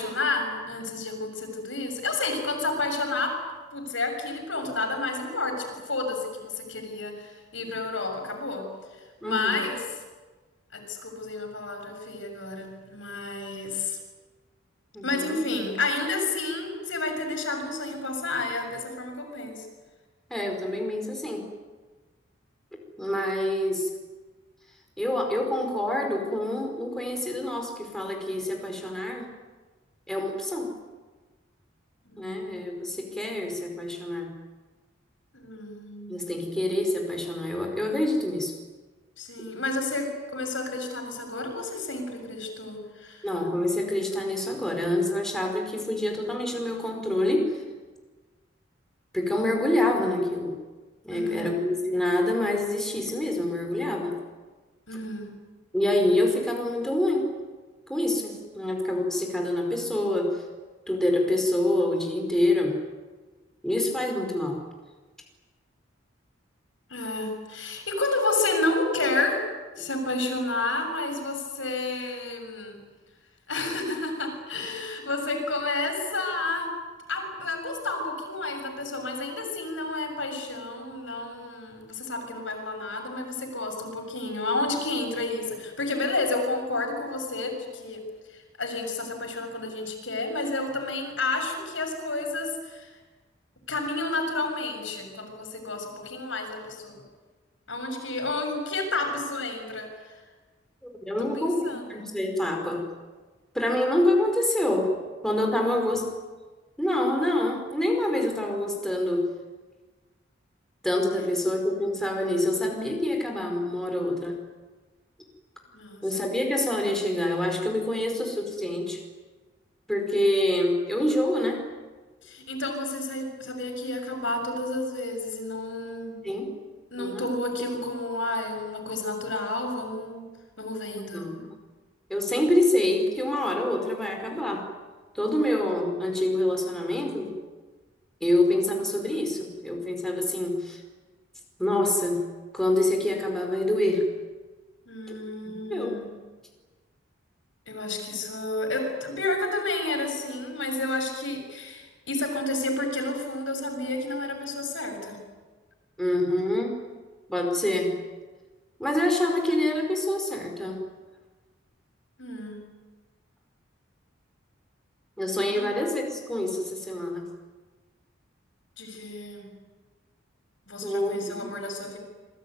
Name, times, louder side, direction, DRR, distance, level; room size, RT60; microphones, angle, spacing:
voice 1, 0.0-3.4 3.7-8.7 9.2-9.8 10.7-14.0 15.0-19.7 32.1-32.8 35.3-36.3 39.2-43.2 51.1-51.6 54.9-55.3 66.9-69.5 69.8-72.8 73.5-76.7 77.1-88.0 88.3-92.9 93.7-97.0 97.7-100.2 101.2-101.8 115.7-116.0 122.2-126.2 126.9-130.2 130.6-131.3 144.9-146.1 147.7-155.2 162.2-162.6 165.5-165.7 168.8-169.5 170.7-172.0, left 2 dB, 75° left, 4 dB, 7.0 m, -31 dB
voice 2, 9.2-9.6 14.9-15.4 20.3-21.5 23.0-23.9 25.0-29.3 30.1-30.7 32.2-34.4 36.1-38.5 43.2-47.6 49.1-50.6 51.0-54.2 55.7-57.3 57.9-60.4 60.9-62.8 63.6-64.6 69.8-69.9 100.8-101.6 101.9-102.8 103.5-104.9 105.2-106.1 106.8-109.3 110.8-114.4 116.0-119.0 119.9-121.6 126.2-126.5 127.0-127.3 131.1-131.5 132.1-134.7 135.1-137.3 138.2-140.8 141.6-142.3 142.5-144.1 145.1-145.2 145.7-146.0 156.0-156.8 157.3-158.0 158.8-160.8 165.2-167.3 170.8-171.6, left 1 dB, ahead, 1 dB, 4.8 m, -26 dB
27.0 x 21.5 x 9.5 m, 1.3 s
head